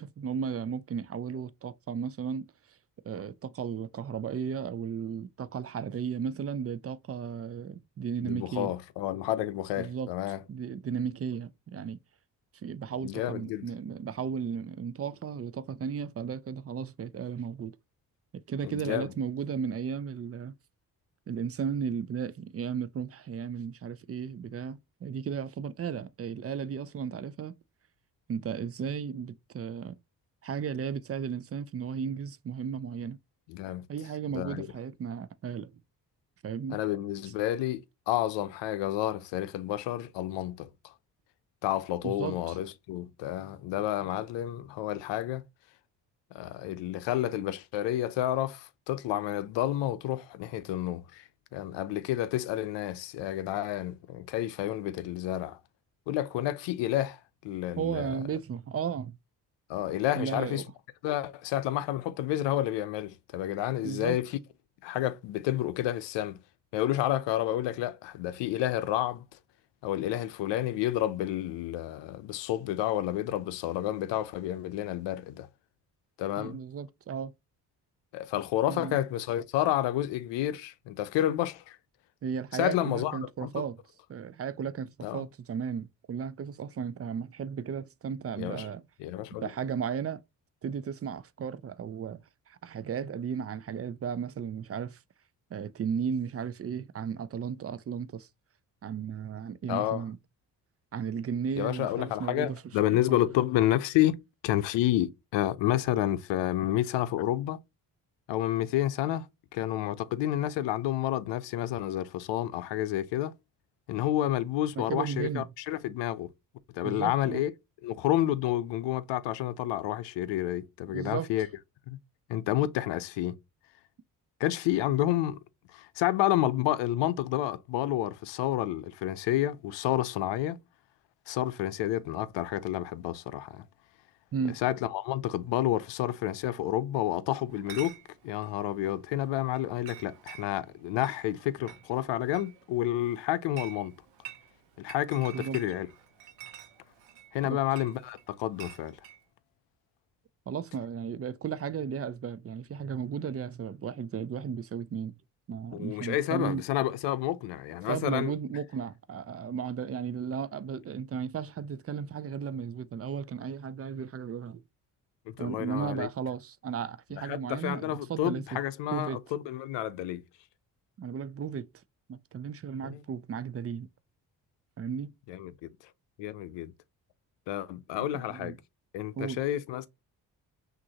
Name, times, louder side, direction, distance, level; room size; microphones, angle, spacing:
voice 1, 0.0-2.5 3.0-8.7 9.8-10.1 10.5-12.0 12.6-17.8 18.5-20.5 21.3-27.6 28.3-30.0 30.4-33.2 33.9-35.8 36.4-36.8 42.0-42.6 57.8-59.2 60.2-60.6 63.8-64.2 76.4-77.3 78.7-79.0 82.2-83.8 84.1-88.8 89.4-90.2 90.6-92.2 92.5-95.0 95.5-98.3 98.8-100.2 100.9-102.6 102.9-103.2 114.8-115.5 116.8-117.4 120.9-121.3 134.3-134.6 145.3-145.6 147.4-147.6 150.5-155.1 155.5-156.6 157.9-164.6 165.4-168.6 168.9-169.2 171.0-171.7 172.1-173.9 174.8-175.1 178.0-178.6 179.2-179.4, right 7 dB, 35° right, 0.5 m, -35 dB
voice 2, 8.2-10.4 13.0-13.6 18.6-19.1 33.5-33.9 34.3-34.7 36.7-40.7 41.6-45.4 46.3-51.2 51.5-55.6 56.1-57.2 57.4-58.2 59.7-60.6 61.0-64.3 64.8-66.4 66.7-69.2 69.8-75.5 76.2-76.6 78.1-81.8 82.6-83.5 85.0-85.2 88.4-88.7 89.0-89.5 99.7-100.0 101.6-104.2 104.4-107.6 108.3-109.3 109.5-113.3 113.9-116.3 116.7-117.5 117.8-121.5 121.9-122.0 122.3-123.3 124.4-125.4 125.7-130.6 131.3-133.7 134.6-137.9 138.2-143.9 144.8-145.9 147.3-149.0 155.7-158.3 165.3-166.1 167.2-170.2 172.8-173.0 175.3-175.5 176.2-176.7 177.5-178.6 178.9-179.9, left 13 dB, 80° left, 0.6 m, -30 dB
Chatter / Chink clink, 137.5-149.2, right 10 dB, 90° right, 0.9 m, -49 dB
6.0 x 2.6 x 2.9 m
supercardioid pair, 55°, 43 cm